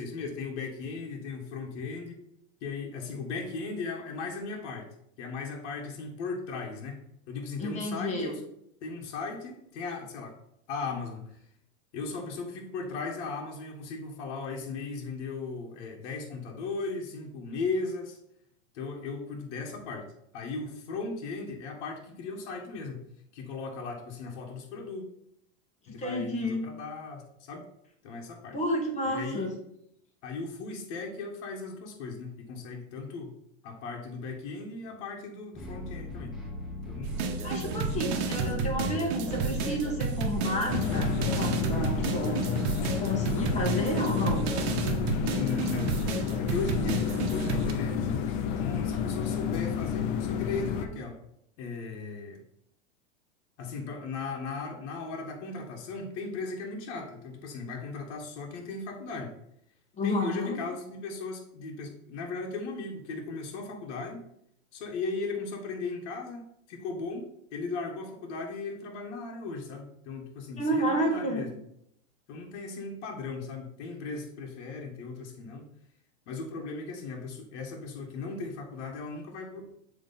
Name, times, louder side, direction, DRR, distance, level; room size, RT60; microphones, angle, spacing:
voice 1, 0.0-2.2 2.6-4.9 5.2-7.0 7.3-8.4 8.8-10.4 10.7-11.4 11.9-18.2 18.7-23.0 23.3-25.0 25.9-27.7 28.0-28.6 29.0-29.5 30.2-33.3 33.6-36.3 36.9-37.1 38.0-38.5 45.2-45.9 46.4-48.2 48.5-51.2 51.6-52.4 53.6-59.3 60.0-64.2 64.7-71.5 72.3-75.7 76.3-79.8, left 4 dB, 65° left, 1 dB, 1.4 m, -37 dB
voice 2, 7.6-8.3 25.9-26.6 28.5-29.5 37.4-42.4 43.0-44.5 60.0-60.6 70.6-71.5, equal, 20° left, 0 dB, 1.5 m, -31 dB
sound 1, 35.5-41.9, left 2 dB, ahead, 1.1 m, -38 dB
sound 2, 37.0-47.7, right 5 dB, 60° right, 1.1 m, -31 dB
sound 3, 40.7-50.9, left 7 dB, 50° left, 0.7 m, -30 dB
7.6 x 3.2 x 4.1 m, 0.74 s
supercardioid pair, 135°, 36 cm